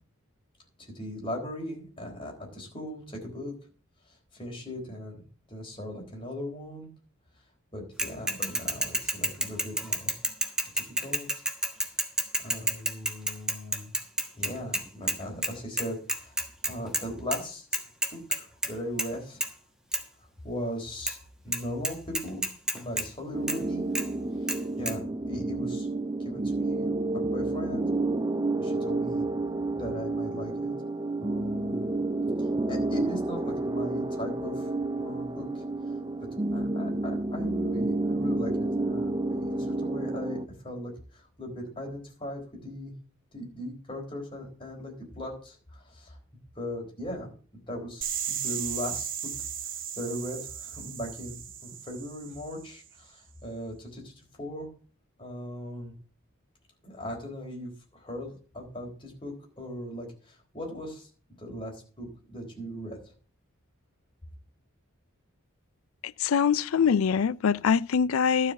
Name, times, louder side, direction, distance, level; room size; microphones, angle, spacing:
voice 1, 0.8-3.5 4.1-5.2 5.5-6.9 7.7-10.1 10.7-11.3 12.4-13.9 14.4-16.4 16.7-17.7 18.1-19.5 20.4-21.2 21.4-22.5 22.7-23.9 24.4-25.9 26.2-27.9 28.5-29.3 29.7-30.7 31.2-31.9 32.4-34.7 35.0-36.0 36.5-42.9 43.3-46.2 46.6-49.1 49.4-54.7 55.2-55.9 56.8-61.1 61.4-63.1, equal, 25° left, 3.9 m, -39 dB
Bicycle / Mechanisms, 8.0-15.2 15.4-15.5 15.8-17.0 17.3-17.4 17.7-18.7 19.0-19.1 19.4-19.5 19.9-20.0 21.1-21.2 21.5-21.6 21.8-23.0 23.5-23.6 23.9-24.1 24.5-24.6 24.9-25.0, right 1 dB, 5° right, 1.2 m, -29 dB
sound 1, 23.3-40.5, right 2 dB, 20° right, 0.5 m, -30 dB
sound 2, 48.0-52.8, right 9 dB, 40° right, 1.0 m, -36 dB
voice 2, 66.2-68.5, left 7 dB, 75° left, 0.4 m, -23 dB
12.5 x 5.0 x 7.7 m
head